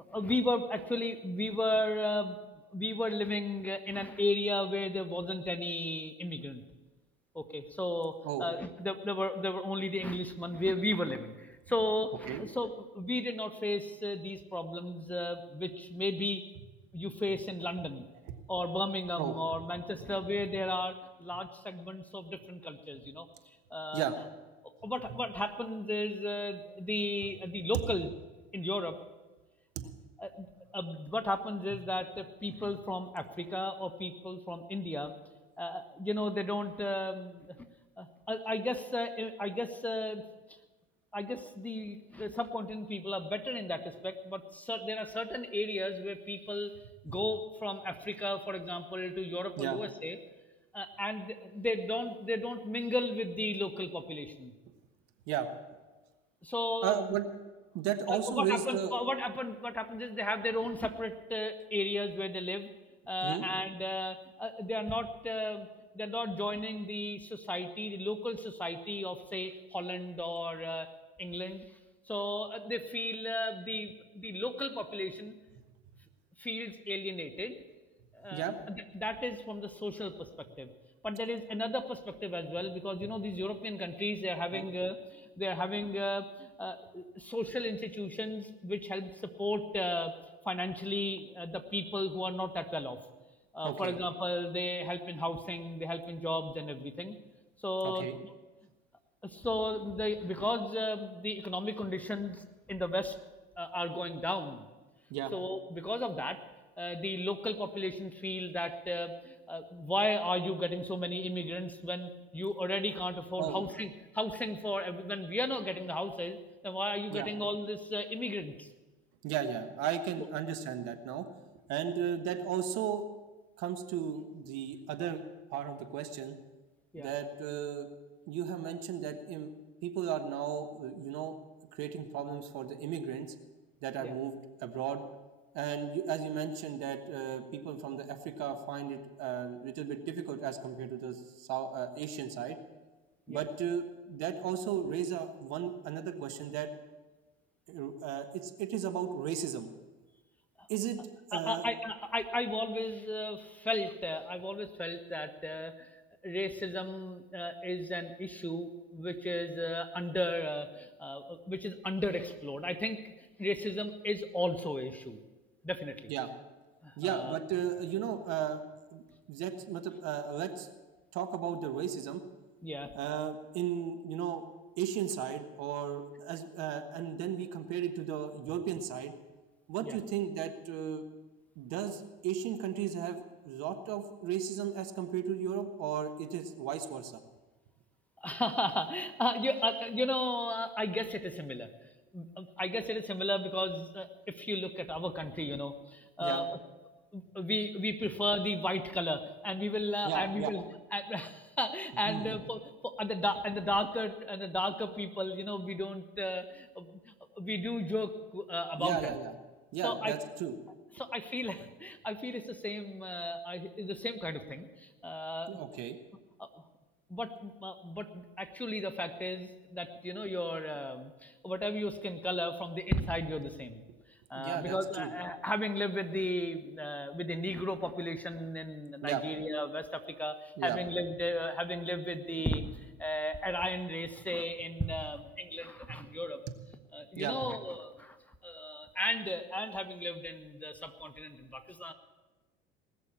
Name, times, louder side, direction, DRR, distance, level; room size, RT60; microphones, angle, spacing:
voice 1, 0.0-2.4 2.7-6.6 7.3-16.4 16.9-18.0 18.5-23.3 23.7-24.0 24.6-28.1 28.5-29.0 30.2-30.5 30.7-35.1 35.6-37.6 38.0-40.2 40.5-40.6 41.1-46.7 47.0-50.2 50.7-54.5 56.4-57.0 58.1-62.7 63.1-65.7 65.9-70.9 71.2-71.7 72.1-75.3 76.4-77.6 78.1-80.7 81.0-90.1 90.4-93.0 93.5-97.2 97.6-98.3 99.2-103.2 103.6-104.6 105.3-106.4 106.8-116.4 116.6-118.7 126.9-127.1 134.0-134.1 143.3-143.4 150.6-150.7 151.3-163.1 163.4-165.2 165.6-166.1 166.8-167.4 172.6-172.9 179.8-180.0 188.2-191.7 192.1-196.4 197.1-200.6 200.9-209.1 209.8-210.1 211.0-215.6 216.4-216.5 217.1-223.8 224.3-236.4 236.9-238.2 238.4-241.9, left 1 dB, 5° left, 7 dB, 1.3 m, -35 dB
voice 2, 56.8-57.2 57.7-58.9 63.2-63.4 78.3-78.6 84.5-84.7 93.6-94.0 97.8-98.2 105.1-105.3 113.4-113.6 117.1-117.3 119.2-121.3 121.7-123.1 123.6-125.2 125.5-126.4 127.0-127.9 128.3-129.5 129.8-131.4 131.7-133.3 133.8-135.0 135.5-142.6 143.3-146.7 147.7-149.7 150.7-151.0 151.3-151.6 166.1-166.3 167.0-168.6 168.9-169.0 169.3-170.7 171.1-172.2 172.9-174.4 174.8-179.1 179.7-181.0 181.6-187.1 196.2-196.4 200.0-200.5 202.1-202.4 208.8-209.3 209.7-210.6 215.5-216.0 224.3-225.1 229.0-229.2 230.6-230.8 237.2-237.4, right 9 dB, 65° right, 8 dB, 1.4 m, -35 dB
19.5 x 6.8 x 8.6 m, 1.2 s
hypercardioid pair, 75°, 29 cm